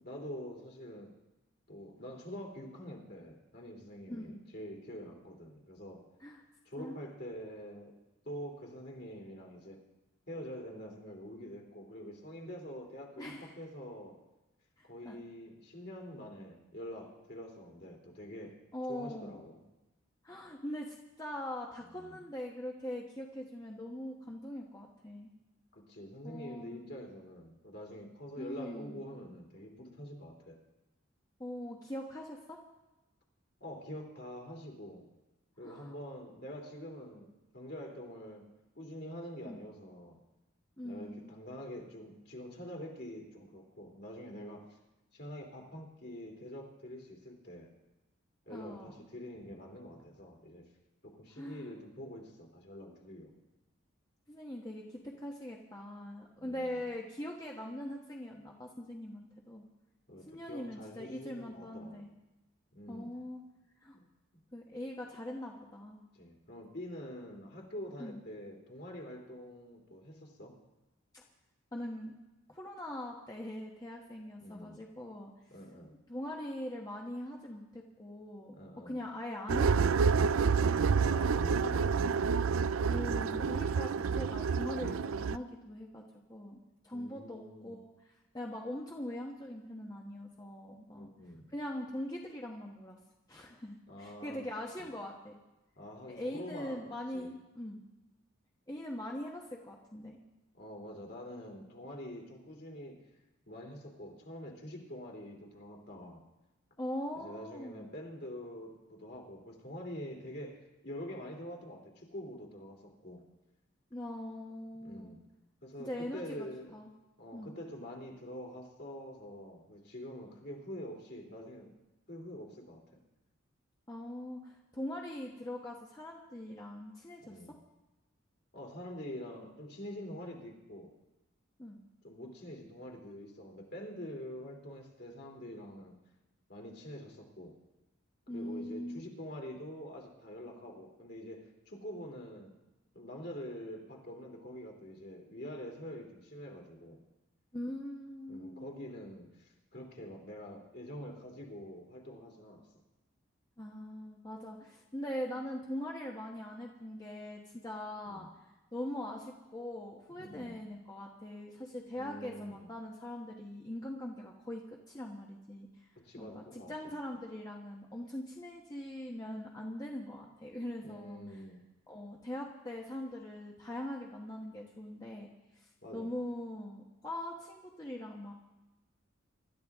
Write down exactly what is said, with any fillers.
나도 사실은 또 난 초등학교 육 학년 때 담임 선생님이 응. 제일 기억에 남거든. 그래서 진짜? 졸업할 때 또 그 선생님이랑 이제 헤어져야 된다는 생각에 울기도 했고, 그리고 성인 돼서 대학교 입학해서 거의 십 년 만에 연락 드렸었는데 또 되게 어. 좋아하시더라고. 근데 진짜 다 음, 컸는데 그렇게 기억해주면 너무 감동일 것 같아. 그치. 선생님들 어, 입장에서는 또 나중에 커서 연락이 오고 음, 하면은 되게 뿌듯하실 것 같아. 어, 기억하셨어? 어, 기억 다 하시고, 그리고 한번 내가 지금은 경제활동을 꾸준히 하는 게 응, 아니어서 내가 이렇게 응, 당당하게 좀 지금 찾아뵙기 좀 그렇고, 나중에 내가 시원하게 밥 한 끼 대접 드릴 수 있을 때 연락을 다시 어. 드리는 게 맞는 것 같아서 이제 조금 시기를 좀 보고 있어. 다시 연락을 드리려고. 선생님 되게 기특하시겠다. 음, 근데 기억에 남는 학생이었나 봐, 선생님한테도. 그또 기억 십 년이면 잘 진짜 잊을만 해주시는 것 같더라. 하는데. 음, 어, 그 A가 잘했나 보다. 이제 그럼 B는 학교 다닐 응. 때 동아리 활동도 했었어? 나는 코로나 때 음, 대학생이었어가지고 응, 응, 동아리를 많이 하지 응, 못했고 어, 그냥 응. 아예 안 했었는데 그 우리 과 자체가 동아리를 잘 안 하기도 해가지고 정보도 음, 없고 내가 막 엄청 외향적인 편은 아니어서 음, 막 음. 그냥 동기들이랑만 놀았어. 그게 되게 아, 아쉬운 것 같아. 아, 하긴 A는 코로나, 많이 그치. 음, A는 많이 해봤을 것 같은데. 어, 맞아. 나는 동아리 좀 꾸준히 많이 했었고, 처음에 주식 동아리도 들어갔다가, 이제 나중에는 어, 밴드부도 하고, 그래서 동아리 되게 여러 개 많이 들어갔던 것 같아. 축구부도 들어갔었고, 어, 음. 그래서 진짜 에너지가 그때, 좋다. 어, 그때 응. 좀 많이 들어갔어서, 지금은 크게 후회 없이, 나중에 크게 후회가 없을 것 같아. 어, 동아리 들어가서 사람들이랑 음. 친해졌어? 어, 사람들이랑 좀 친해진 동아리도 있고, 응. 좀 못 친해진 동아리도 있었는데, 밴드 활동했을 때 사람들이랑은 많이 친해졌었고, 그리고 이제 주식 음, 동아리도 아직 다 연락하고, 근데 이제 축구부는 좀 남자들밖에 없는데, 거기가 또 이제 위아래 서열이 좀 심해가지고, 음, 음, 거기는 그렇게 막 내가 애정을 가지고 활동을 하진 않았어. 아, 맞아. 근데 나는 동아리를 많이 안 해본 게 진짜 음, 너무 아쉽고 음, 후회되는 것 같아. 사실 대학에서 음, 만나는 사람들이 인간관계가 거의 끝이란 말이지. 그치, 맞아. 뭔가 그건 직장 맞아. 사람들이랑은 엄청 친해지면 안 되는 것 같아. 그래서 음, 어, 대학 때 사람들을 다양하게 만나는 게 좋은데 맞아. 너무 과 친구들이랑 막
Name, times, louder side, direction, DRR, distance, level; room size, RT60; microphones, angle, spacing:
voice 1, 0.0-1.1 1.7-6.0 6.6-8.0 8.2-9.8 10.3-14.2 14.8-18.6 18.9-19.6 21.8-22.2 25.7-30.6 33.6-35.1 35.6-38.5 38.7-40.2 40.8-44.7 45.1-47.7 48.5-50.7 51.0-53.3 56.4-56.8 60.1-62.1 62.7-63.1 63.9-64.1 66.1-70.6 74.4-74.8 75.5-76.0 78.5-79.0 80.9-82.2 86.9-87.8 90.9-91.5 93.9-94.4 94.8-94.9 95.8-97.3 100.5-103.0 103.5-106.2 107.1-113.3 114.8-115.2 115.6-116.7 117.2-121.7 122.1-122.8 127.2-127.5 128.5-130.9 132.0-136.0 136.5-137.6 138.3-142.5 142.9-147.0 148.3-152.6 158.1-158.3 160.1-160.6 161.9-162.7 166.0-166.7 170.8-171.6 175.8-176.1, equal, 50° left, 0 dB, 2.9 m, -46 dB
voice 2, 4.1-4.4 6.2-6.4 6.8-7.0 13.2-13.5 14.8-15.2 18.7-19.4 20.2-25.3 26.2-26.9 28.4-29.0 31.4-32.6 35.6-35.9 39.4-39.6 40.8-41.3 48.5-49.0 51.3-51.7 54.3-59.6 60.3-62.1 62.9-63.4 63.8-64.0 64.5-66.0 68.0-68.2 71.1-71.2 71.7-72.1 72.5-75.3 76.1-78.6 78.8-80.3 82.9-86.0 86.3-91.1 91.5-93.0 93.3-95.4 96.1-97.8 98.7-100.2 106.8-107.9 113.9-115.1 115.8-116.5 116.7-116.9 117.3-117.5 123.9-127.4 131.6-131.8 138.3-139.0 147.5-148.7 153.6-158.3 158.7-164.6 164.9-165.9 166.2-171.4 171.9-175.3 175.5-178.3, left 1 dB, 20° left, -2 dB, 1.2 m, -42 dB
sound 1, 79.5-85.4, right 5 dB, 85° right, 0.4 m, -28 dB
25.0 x 13.0 x 3.6 m, 1.0 s
head